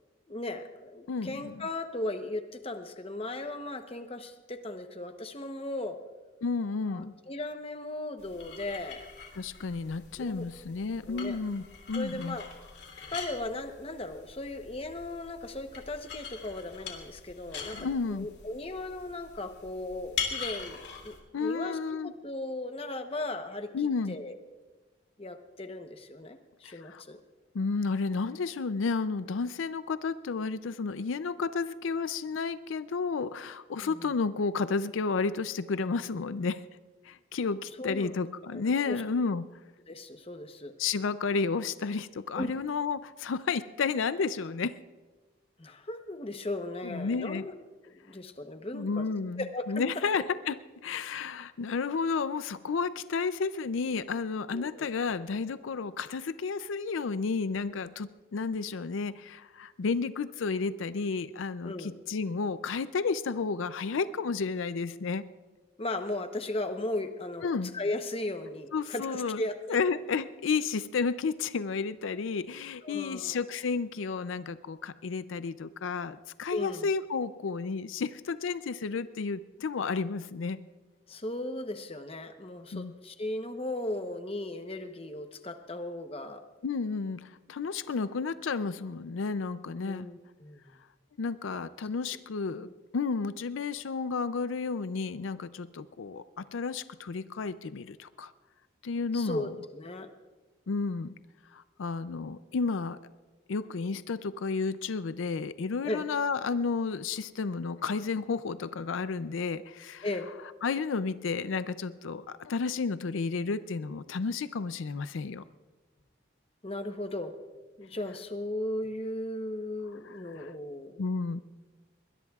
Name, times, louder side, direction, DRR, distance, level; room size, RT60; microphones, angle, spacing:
voice 1, 0.3-6.0 6.9-9.1 10.2-10.5 11.1-11.4 11.9-12.4 13.1-21.8 22.0-23.7 24.1-24.4 25.2-27.2 33.8-34.1 37.8-38.1 38.5-39.0 39.9-40.7 42.3-42.5 45.6-47.5 47.8-49.8 54.5-54.9 61.6-61.9 65.8-67.5 67.7-69.8 72.8-73.4 76.5-76.9 81.1-86.4 89.8-90.8 92.5-92.7 99.1-100.1 105.8-106.0 110.0-110.3 116.6-117.3 117.8-121.0, left 1 dB, 30° left, 7 dB, 0.9 m, -37 dB
voice 2, 1.1-1.6 6.4-7.1 9.4-12.4 17.7-18.3 21.3-22.1 23.7-24.1 26.6-27.0 27.5-36.6 37.0-39.5 40.8-44.8 46.8-47.4 48.7-50.5 50.8-65.3 67.4-67.7 68.7-69.4 69.7-80.6 82.7-82.9 86.6-90.1 91.2-92.7 92.9-98.3 98.8-99.5 100.7-101.1 101.5-103.0 103.5-110.1 110.6-115.4 120.1-120.5 121.0-121.4, left 4 dB, 85° left, 13 dB, 0.5 m, -32 dB
sound 1, 8.2-21.2, left 6 dB, 60° left, 2.6 m, -42 dB
22.0 x 21.0 x 2.4 m, 1.3 s
head